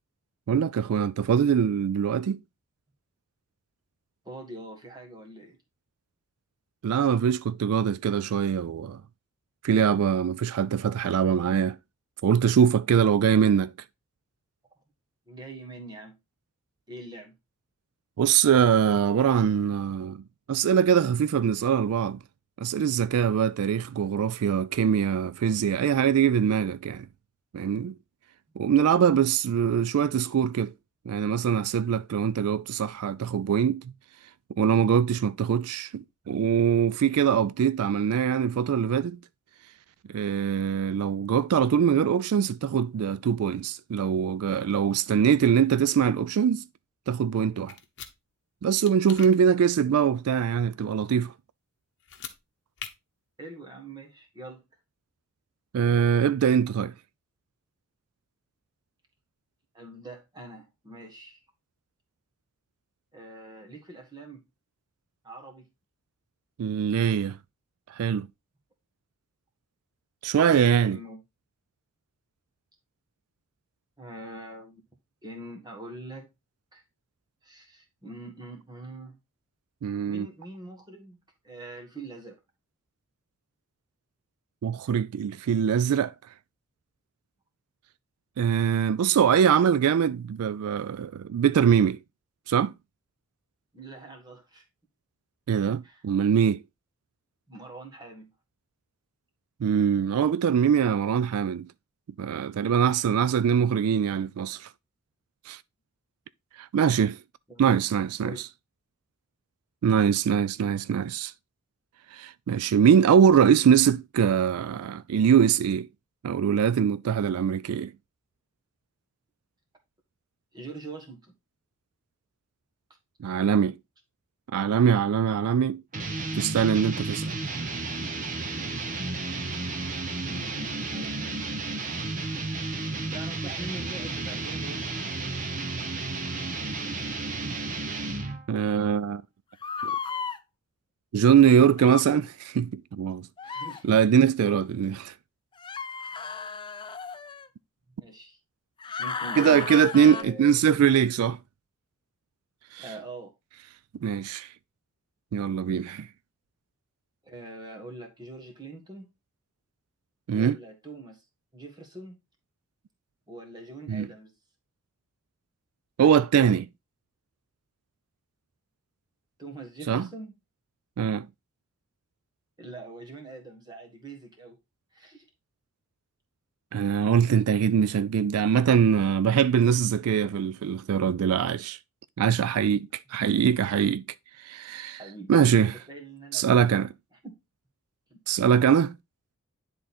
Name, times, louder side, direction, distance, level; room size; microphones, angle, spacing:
voice 1, 0.5-2.4 6.8-9.0 9.6-11.8 12.2-13.7 18.2-22.2 22.6-27.1 27.5-27.9 28.6-30.7 31.1-33.8 34.6-39.2 40.1-46.6 47.1-47.7 48.6-51.3 55.7-56.9 66.6-67.4 67.9-68.3 70.2-71.0 79.8-80.3 84.6-86.1 88.4-92.0 92.5-92.7 95.5-96.6 99.6-101.7 102.2-104.7 105.5-105.6 106.6-107.2 107.6-108.3 109.8-111.3 112.1-115.9 116.2-117.9 123.2-123.8 124.5-125.8 126.4-127.3 138.5-139.2 139.8-139.9 141.1-143.3 143.8-145.1 149.4-151.4 152.7-152.8 154.0-154.5 155.3-156.1 160.3-160.6 163.9-164.1 166.0-166.7 169.9-170.1 171.0-171.3 176.7-181.8 182.2-184.0 184.4-185.0 185.3-185.7 186.3-186.9 188.3-189.0, right 8 dB, 85° right, 0.3 m, -23 dB
voice 2, 4.2-5.6 15.3-16.2 16.9-17.3 53.4-54.6 59.7-61.4 63.1-64.4 65.2-65.7 70.9-71.2 74.0-74.8 75.2-76.3 76.7-76.8 77.4-79.2 80.1-82.4 93.7-94.6 95.8-96.0 97.5-98.3 107.5-107.6 108.2-108.4 120.5-121.3 130.2-131.4 133.1-135.1 143.5-144.0 148.0-148.4 149.0-149.7 150.0-150.6 152.8-153.3 157.2-159.1 160.3-161.2 161.5-162.2 163.3-164.3 169.4-170.3 172.6-174.6 174.9-175.2 185.0-185.6 185.9-186.4 187.1-187.3 188.1-188.2, right 2 dB, 20° right, 1.6 m, -43 dB
sound 1, 47.7-48.1 48.8-49.3 52.0-52.4 52.8-52.9, left 9 dB, 55° left, 1.0 m, -40 dB
sound 2, 125.9-138.5, right 3 dB, 35° right, 1.0 m, -32 dB
sound 3, 139.6-140.4 141.8-142.1 143.4-143.8 145.6-147.5 148.8-150.2, left 5 dB, 20° left, 0.5 m, -34 dB
10.0 x 3.8 x 4.1 m
head